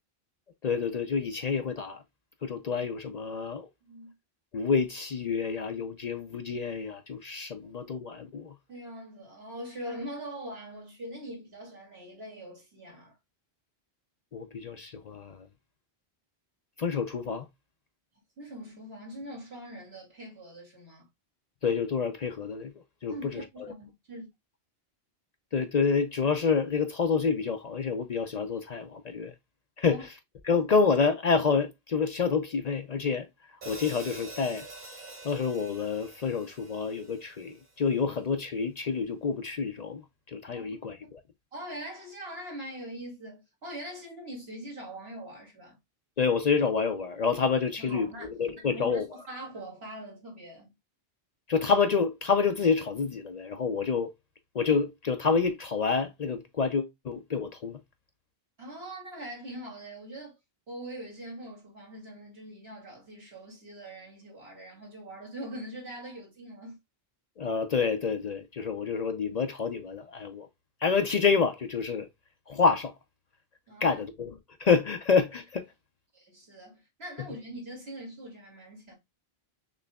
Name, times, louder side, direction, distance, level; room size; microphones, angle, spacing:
voice 1, 0.6-2.0 2.4-3.7 4.5-8.5 14.3-15.5 16.8-17.5 21.6-22.7 23.0-23.7 25.5-29.3 29.8-30.1 30.4-34.7 35.2-41.2 46.2-49.1 51.5-54.1 54.5-57.8 67.4-70.5 70.8-72.1 72.5-72.9 73.8-74.3 74.6-75.7, left 5 dB, 50° left, 0.6 m, -28 dB
voice 2, 3.8-4.1 8.7-13.2 18.4-21.1 23.1-24.3 29.9-30.0 40.5-40.9 41.5-45.8 47.8-48.3 48.7-50.7 58.6-60.4 60.7-66.8 73.7-74.0 76.1-79.0, right 1 dB, 80° right, 2.7 m, -42 dB
Hi-hat, 33.6-37.8, right 2 dB, 45° right, 1.9 m, -46 dB
6.2 x 3.3 x 2.2 m
omnidirectional pair, 1.0 m